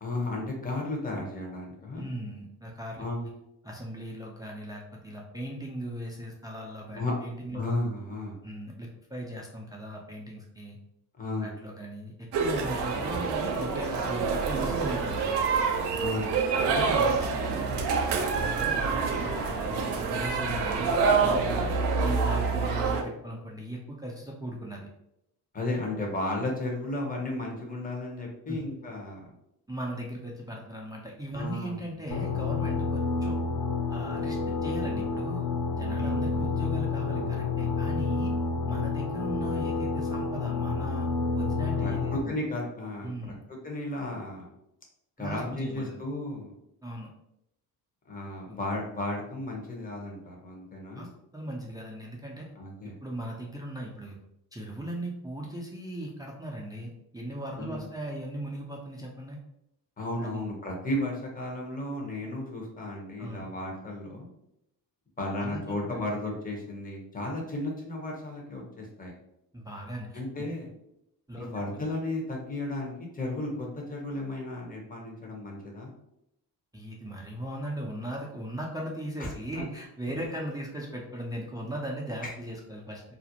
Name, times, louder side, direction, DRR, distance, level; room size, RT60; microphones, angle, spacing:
voice 1, 0.0-2.0 3.0-3.3 6.9-7.1 7.5-8.4 11.2-11.5 16.0-16.3 25.5-29.3 31.3-31.8 36.0-36.5 41.8-43.1 43.5-44.5 45.2-46.5 48.1-51.1 52.6-53.0 57.6-57.9 60.0-64.3 65.2-69.1 70.1-70.7 71.4-75.9 79.2-79.6 82.2-82.3, left 2 dB, 20° left, -1 dB, 0.8 m, -34 dB
voice 2, 2.0-3.0 3.6-7.6 8.4-10.8 11.4-15.5 16.7-17.9 18.2-21.7 22.0-24.9 28.5-28.6 29.7-33.4 33.9-35.5 35.8-38.3 38.7-42.3 43.0-43.4 45.2-46.0 46.8-47.1 48.5-48.6 51.0-52.5 52.8-54.2 54.5-59.4 60.2-60.4 63.2-63.5 65.4-65.6 65.9-66.0 69.5-70.5 71.3-71.5 71.7-71.8 76.7-83.0, right 1 dB, 10° right, -2 dB, 0.4 m, -38 dB
sound 1, 12.3-23.0, right 5 dB, 80° right, 0.6 m, -27 dB
sound 2, 32.1-42.2, left 4 dB, 75° left, 0.6 m, -29 dB
2.4 x 2.0 x 2.7 m, 0.82 s
cardioid pair, 70°, 40 cm